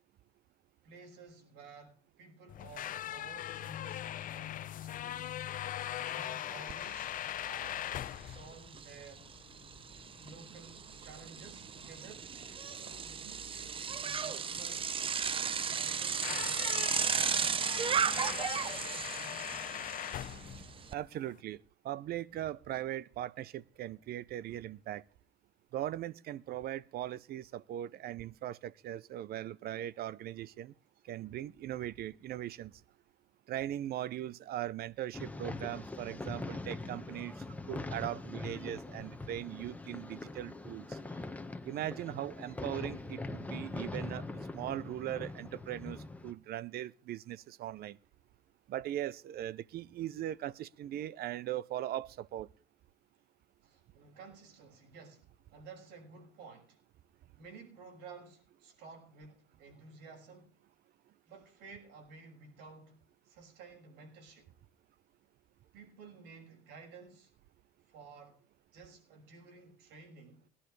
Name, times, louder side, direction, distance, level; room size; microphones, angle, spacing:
voice 1, 0.8-5.4 6.0-7.2 7.4-9.3 10.2-12.3 12.6-15.0 15.3-17.7 18.1-20.0 53.1-53.2 53.6-56.8 57.4-60.5 61.2-63.0 63.2-64.5 65.7-67.3 67.9-68.4 68.7-70.4, right 4 dB, 85° right, 6.0 m, -54 dB
squeaky door, 2.5-21.4, left 12 dB, 55° left, 0.6 m, -41 dB
Bicycle, 6.7-6.8 7.2-20.9, right 7 dB, 30° right, 0.7 m, -35 dB
voice 2, 20.9-25.0 25.7-30.7 31.1-32.7 33.5-41.0 41.7-44.3 44.5-48.0 48.7-52.5, right 12 dB, 65° right, 0.7 m, -39 dB
sound 1, 35.1-46.3, left 2 dB, 10° left, 1.4 m, -42 dB
21.5 x 11.0 x 3.3 m
cardioid pair, 110°, 17 cm